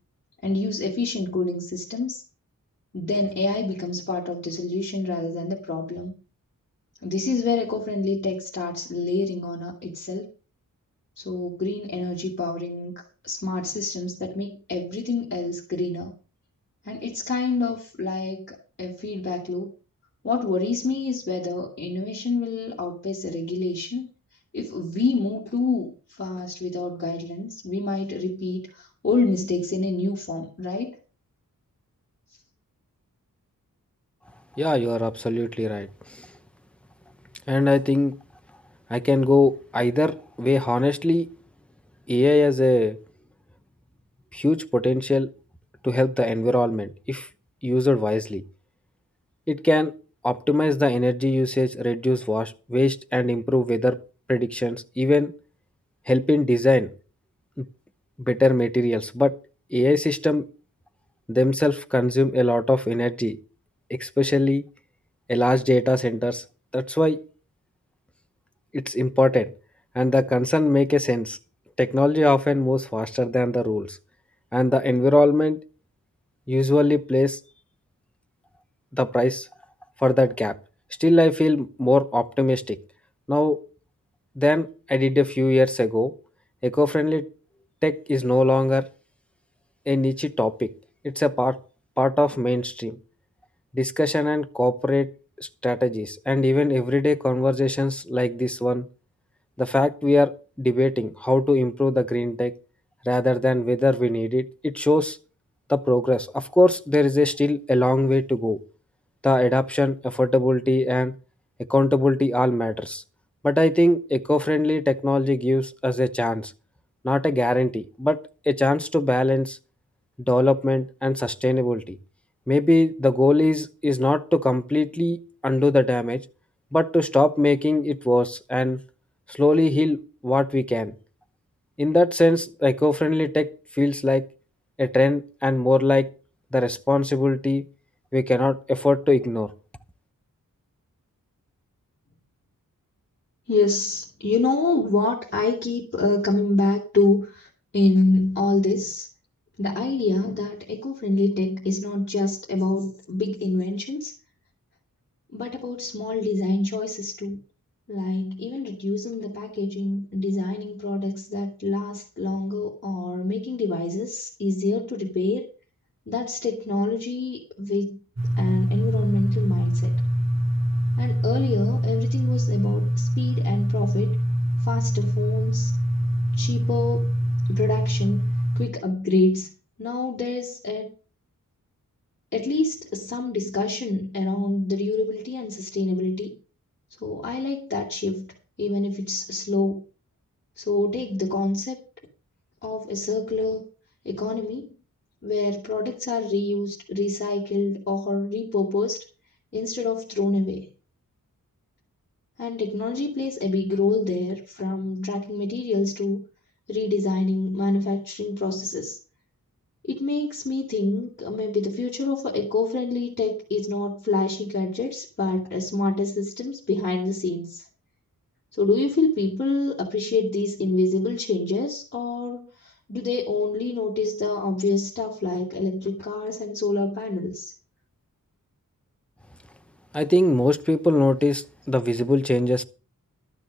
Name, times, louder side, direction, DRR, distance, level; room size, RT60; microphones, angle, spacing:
voice 1, 0.4-2.2 2.9-6.1 7.0-10.3 11.2-12.9 13.2-16.1 16.8-19.7 20.2-24.1 24.5-31.0 143.5-149.1 149.6-154.1 155.3-157.4 157.9-165.4 166.1-168.0 168.4-169.9 171.0-174.2 174.6-175.7 176.3-177.1 177.5-179.5 179.8-180.9 182.3-186.3 187.0-188.3 188.6-189.8 190.6-191.8 192.6-193.6 194.0-194.7 195.2-199.0 199.5-200.7 202.4-206.2 206.7-209.0 209.8-217.7 218.5-227.5, left 3 dB, 35° left, -3 dB, 2.8 m, -26 dB
voice 2, 34.6-35.9 36.2-36.3 37.5-38.1 38.9-41.3 42.1-43.0 44.3-45.3 45.8-47.3 47.6-48.4 49.5-49.9 50.2-54.0 54.3-55.3 56.1-56.9 57.6-57.7 58.3-59.3 59.7-60.5 61.3-63.4 63.9-64.7 65.3-66.4 66.7-67.2 68.7-69.5 69.9-71.4 71.8-74.0 74.5-75.6 76.5-77.4 78.9-79.5 80.0-80.5 81.0-82.8 83.3-83.6 84.4-86.1 86.6-87.3 87.8-88.8 89.9-90.7 91.0-91.6 92.0-93.0 93.7-95.1 95.4-98.9 99.6-100.3 100.6-102.5 103.1-105.2 105.7-108.6 109.2-111.2 111.7-113.0 113.4-116.5 117.0-118.2 118.5-119.6 120.3-122.0 122.5-126.2 126.7-128.8 129.3-130.9 131.8-133.5 133.8-134.2 134.8-136.1 136.5-137.7 138.1-139.5 229.9-232.6, left 1 dB, 5° left, 9 dB, 0.8 m, -21 dB
sound 1, 168.2-178.7, equal, 50° right, 3.1 m, -23 dB
12.5 x 6.9 x 6.5 m, 0.35 s
wide cardioid pair, 130°, 33 cm